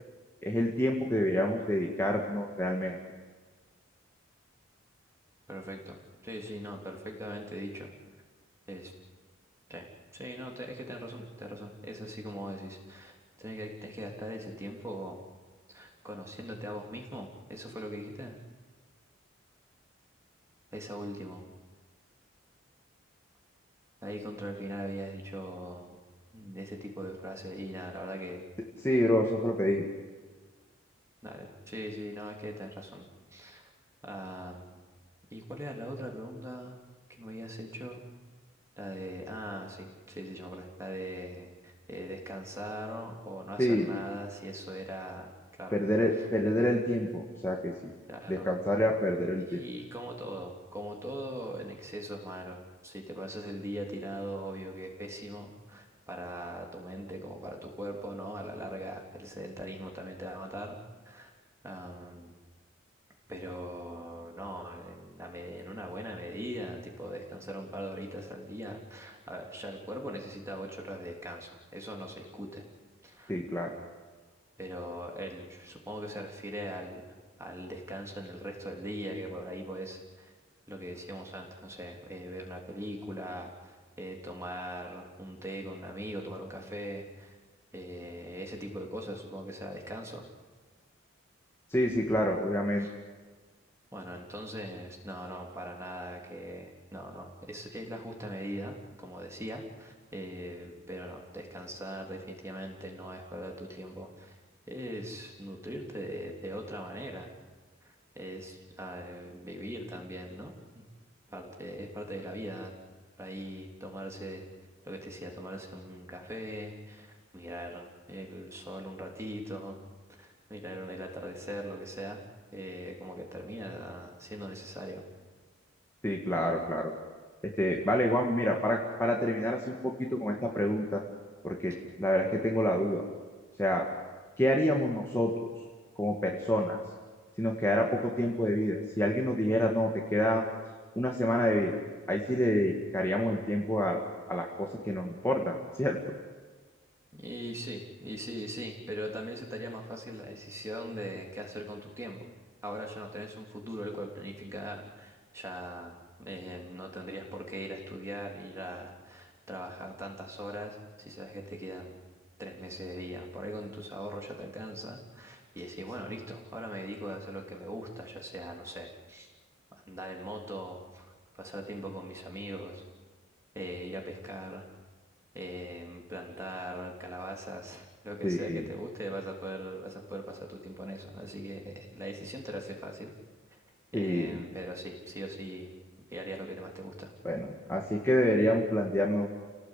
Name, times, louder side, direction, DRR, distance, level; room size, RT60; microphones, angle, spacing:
voice 1, 0.4-3.0 28.8-29.9 43.6-43.9 45.7-47.7 48.3-49.6 73.3-73.7 91.7-92.9 126.0-126.9 127.6-131.0 131.4-133.0 133.6-133.9 134.4-135.3 136.0-136.8 137.4-140.4 141.0-141.8 142.1-144.0 144.3-146.0 178.2-178.6 183.9-184.4 187.2-189.3, equal, 15° left, 0 dB, 2.0 m, -28 dB
voice 2, 5.5-7.9 8.7-8.9 9.7-15.2 15.7-18.4 20.7-21.4 24.0-26.0 26.3-28.4 31.2-33.7 34.0-34.8 35.3-36.8 37.2-38.0 38.8-45.3 45.6-45.8 46.1-46.3 48.1-48.5 49.1-49.2 49.5-60.8 61.0-61.3 61.6-62.3 63.3-72.6 73.0-73.3 74.6-80.3 80.7-87.4 87.7-90.2 92.8-92.9 93.9-104.4 104.7-107.3 107.8-110.8 111.3-112.7 113.2-114.4 114.8-119.8 120.1-122.2 122.5-125.0 147.1-152.3 152.6-162.0 162.4-169.3 169.9-172.8 173.5-174.6 175.3-183.1 183.5-183.6 183.9-185.7 186.1-187.1, equal, 15° right, 1 dB, 3.4 m, -41 dB
29.5 x 18.0 x 8.4 m, 1.4 s
head